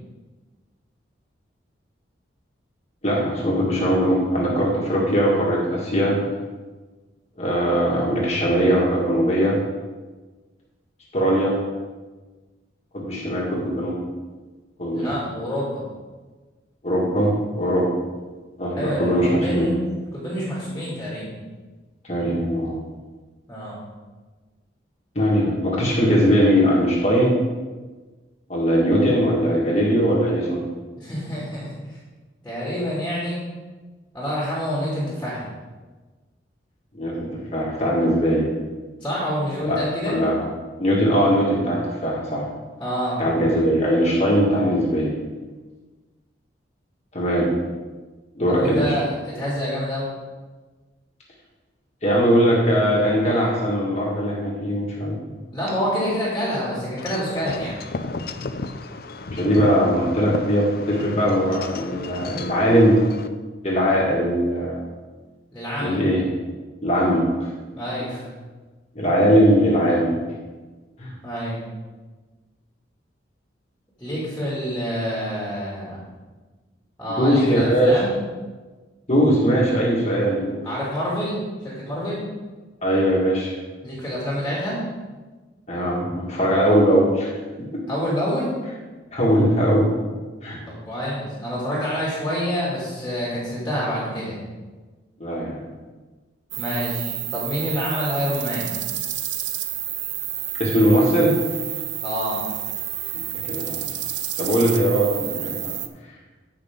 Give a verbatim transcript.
لا، سوف تشاور على قارة أفريقيا وقارة آسيا، آه، أمريكا الشمالية وأمريكا الجنوبية، أستراليا، قطب الشمال، قطب الجنوب، قطب لا، اوروبا. أوروبا وأوروبا. آه، لا، ايوه، كله مش القطبين مسؤولين. القطبين مش محسوبين تقريبا. تقريبا. اه. يعني مكتشف الجاذبية مين؟ أينشتاين ولا نيوتن ولا جاليليو ولا إديسون؟ تقريبا يعني. الله يرحمه نيوتن تفاحة. نيوتن التفاحة بتاع النسبية. صح، هو الإجابة لا بتاعت كده. لا، نيوتن اه نيوتن بتاع التفاحة صح. اه. بتاع الجاذبية، أينشتاين بتاع النسبية. تمام. دورك الراجل يا ده باشا. اتهزق جامد أوي. يا عم بيقول لك آه، كان كلا أحسن من القرف اللي احنا فيه ومش عارف. لا، ما هو كده كده كلها، بس كان كلها بسكات يعني. مش دي بقى، أنا قلت لك دي بتفرق بقى هو العالم الع... ال- للعامي. الايه العامي. ايوه. العالم للعامي. ايوه. ليك في ال اه دوس ليك في يا باشا. الافلام. دوس ماشي، أي سؤال دوس. عارف مارفل، شركة مارفل؟ أيوة يا باشا. ليك في الافلام بتاعتها. اه، بتفرج على أول بأول. اول باول. أول بأول. طب كويس، انا اتفرجت عليها شوية بس آه، كنسلتها بعد كده. لا يا عم. ماشي، طب مين اللي عمل ايرون مان؟ اسم الممثل. اه. انت كده بقى. طب قول الخيارات.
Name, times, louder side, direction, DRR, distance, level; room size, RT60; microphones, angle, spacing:
voice 1, 3.0-6.2 7.4-9.6 11.1-11.6 12.9-14.0 14.8-15.1 16.8-17.9 18.6-19.7 22.0-22.8 25.2-27.3 28.5-30.6 37.0-38.5 39.6-39.8 40.0-40.4 40.8-42.4 43.2-45.1 47.1-47.5 48.4-49.0 52.0-55.2 59.3-63.0 63.6-64.8 65.8-66.2 66.8-67.3 69.0-70.1 71.0-71.1 77.2-78.0 79.1-80.6 82.8-83.5 85.7-87.3 87.7-87.8 89.1-89.9 90.4-90.6 95.2-95.6 100.6-101.4 103.1-103.8 104.4-105.7, equal, 35° left, -4 dB, 1.9 m, -20 dB
voice 2, 14.9-15.8 18.7-19.8 20.1-21.3 23.5-23.8 31.0-32.0 32.4-33.4 34.1-35.5 39.0-40.2 42.8-43.2 48.5-50.1 55.5-57.9 65.5-66.0 67.7-68.2 71.2-71.6 74.0-76.0 77.0-78.2 80.6-82.2 83.8-84.8 87.9-88.6 90.7-94.4 96.6-98.7 102.0-102.4, equal, 10° left, -8 dB, 2.7 m, -27 dB
Wind chime / Wind, 57.0-63.3, left 3 dB, 50° left, 0.5 m, -34 dB
sound 1, 96.5-105.9, right 12 dB, 70° right, 0.6 m, -30 dB
14.5 x 5.8 x 3.8 m, 1.3 s
head